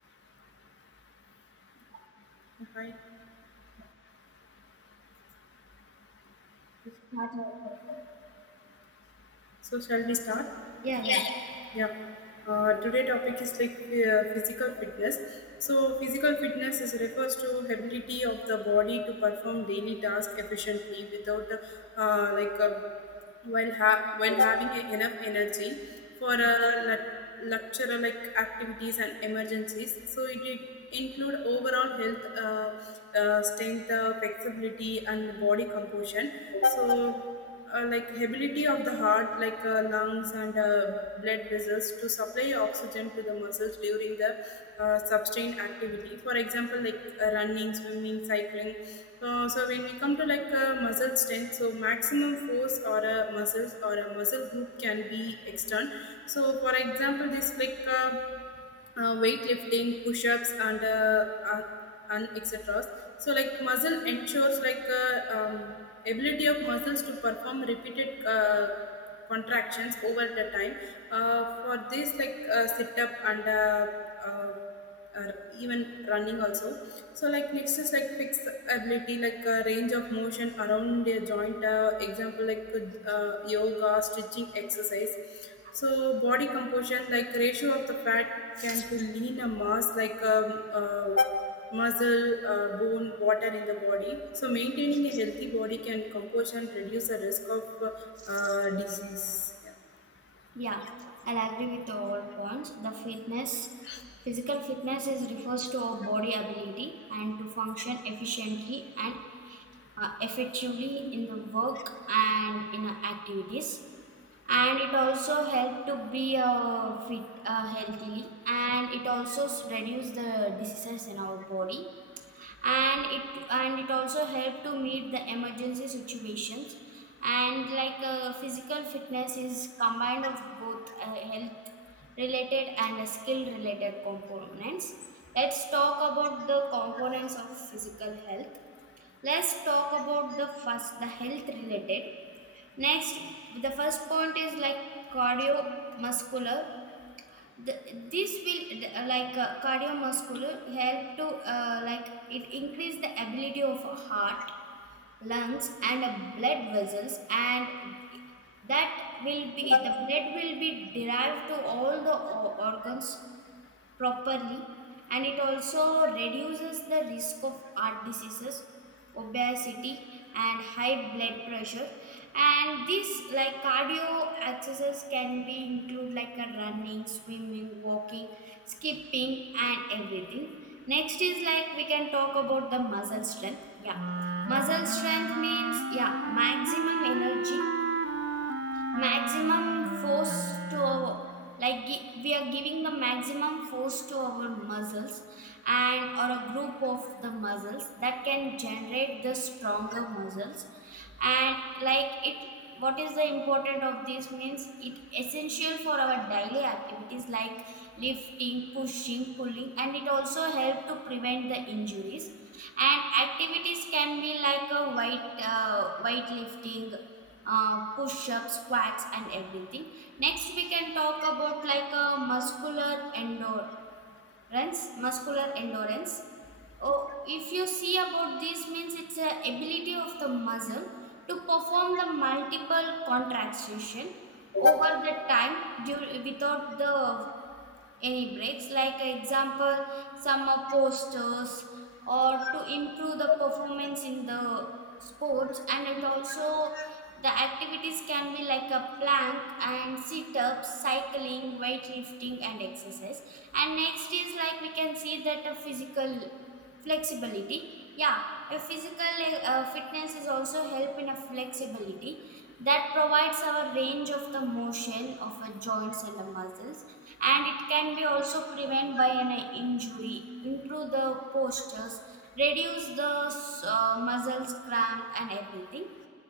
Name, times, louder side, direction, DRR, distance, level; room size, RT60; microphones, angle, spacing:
voice 1, 7.1-7.8 10.8-11.2 26.4-26.5 88.7-88.8 100.5-103.7 104.3-109.2 109.5-109.6 110.0-113.8 114.5-121.9 122.3-131.6 132.2-134.9 135.3-138.5 139.2-142.2 142.8-146.8 147.6-154.6 155.2-157.9 158.6-159.7 160.1-163.2 164.0-164.7 165.1-168.6 169.1-178.5 178.8-180.5 180.9-184.1 184.5-187.8 188.9-202.4 202.8-212.3 212.5-217.0 217.4-223.7 224.5-226.2 226.8-230.9 231.3-234.2 234.6-237.3 238.0-241.6 242.1-256.3 256.8-272.0 272.4-275.9, right 3 dB, 45° right, 6 dB, 1.3 m, -31 dB
voice 2, 9.7-10.5 11.0-11.3 11.7-11.9 12.4-14.2 14.6-15.2 15.7-21.6 22.0-22.7 23.4-25.7 26.2-27.0 27.4-29.9 30.2-30.6 30.9-32.7 33.1-37.2 37.7-44.3 44.8-48.7 49.2-58.2 59.0-61.6 62.1-62.3 62.7-62.8 63.3-65.7 66.0-68.7 69.3-70.7 71.1-73.9 74.2-74.5 75.1-76.7 77.2-85.1 85.8-88.3 88.6-91.3 91.7-97.9 98.3-99.4 103.9-104.0 159.7-159.9 234.5-234.8 243.3-243.4 246.7-246.8, left 3 dB, 75° left, 4 dB, 1.7 m, -29 dB
Clarinet - F major, 183.9-191.3, right 3 dB, 80° right, 1.3 m, -32 dB
29.0 x 10.5 x 9.5 m, 2.1 s
head